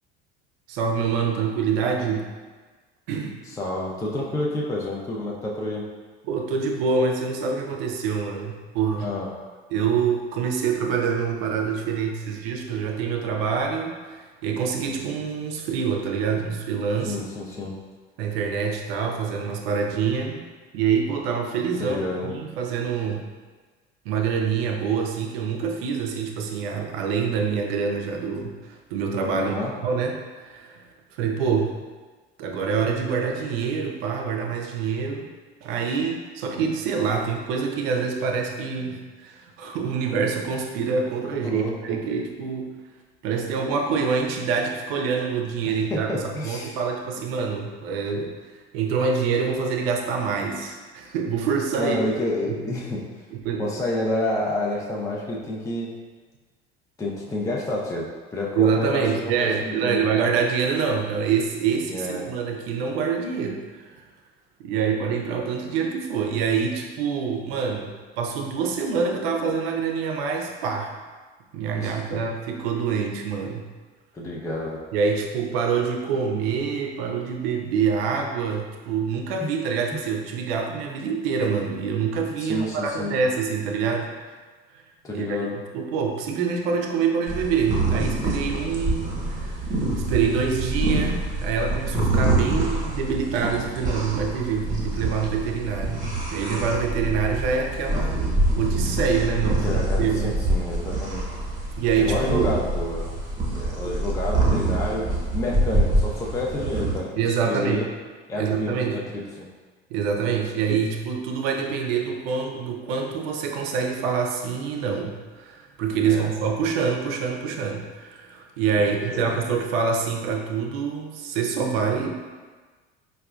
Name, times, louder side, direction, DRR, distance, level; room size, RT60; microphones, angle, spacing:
voice 1, 0.7-2.3 3.1-3.4 6.2-9.1 9.7-17.2 18.2-20.4 20.7-23.2 24.0-29.6 29.8-30.8 31.2-31.7 32.4-35.3 35.6-42.7 43.2-48.3 48.7-52.0 52.5-52.6 53.3-53.6 58.5-63.6 64.6-70.9 71.5-73.7 74.9-84.3 85.1-89.1 89.4-89.6 90.0-96.0 96.3-100.4 101.8-102.5 103.8-103.9 107.2-107.8 108.4-109.0 109.9-122.1, right 6 dB, 65° right, 2 dB, 0.6 m, -26 dB
voice 2, 3.4-5.9 9.0-9.3 17.1-17.8 21.8-22.3 29.4-29.7 41.4-42.0 45.7-46.8 51.7-53.1 53.6-55.9 57.0-59.1 59.4-60.0 61.9-62.2 71.7-72.2 74.1-74.8 79.4-79.5 82.4-83.2 85.0-85.6 99.6-101.4 102.0-103.1 103.5-107.9 108.3-109.5 116.0-116.3 118.9-119.4, left 1 dB, 10° left, -3 dB, 0.5 m, -29 dB
sound 1, 87.3-107.0, right 2 dB, 25° right, 1.1 m, -25 dB
4.7 x 2.3 x 2.3 m, 1.4 s
hypercardioid pair, 70°, 31 cm